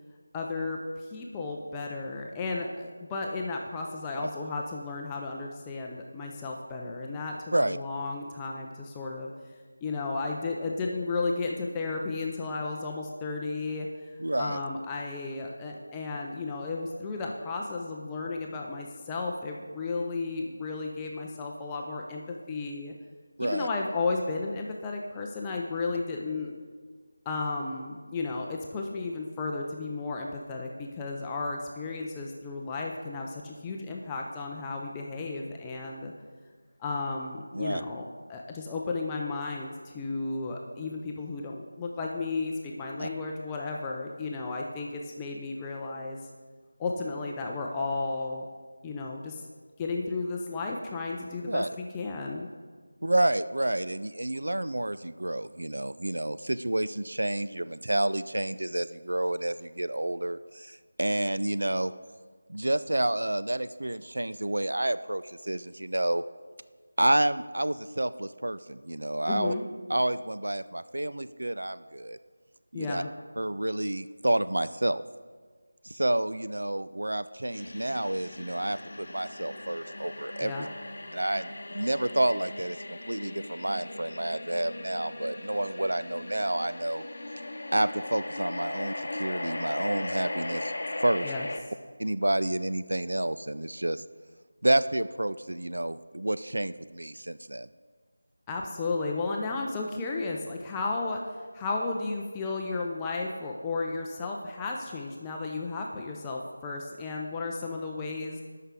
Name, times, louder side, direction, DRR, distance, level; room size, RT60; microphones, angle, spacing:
voice 1, 0.3-9.3 9.8-22.9 23.4-26.5 27.3-36.1 36.8-46.2 46.8-48.5 48.8-49.5 49.8-52.5 69.3-69.6 72.7-73.1 80.4-80.7 91.2-91.5 98.5-108.4, left 3 dB, 10° left, 0 dB, 0.5 m, -33 dB
voice 2, 14.2-14.6 23.4-23.7 37.5-37.8 43.0-43.1 51.5-51.7 53.0-61.9 62.5-66.2 67.0-69.5 69.9-72.2 72.7-73.0 73.4-75.0 75.8-80.7 81.1-87.0 87.7-90.7 91.0-91.3 92.0-94.0 94.6-97.7, right 1 dB, 70° right, 14 dB, 0.3 m, -29 dB
sound 1, 77.5-91.6, left 2 dB, 50° left, 0.8 m, -38 dB
13.5 x 5.6 x 3.7 m, 1.5 s
figure-of-eight pair, 165°, 0 cm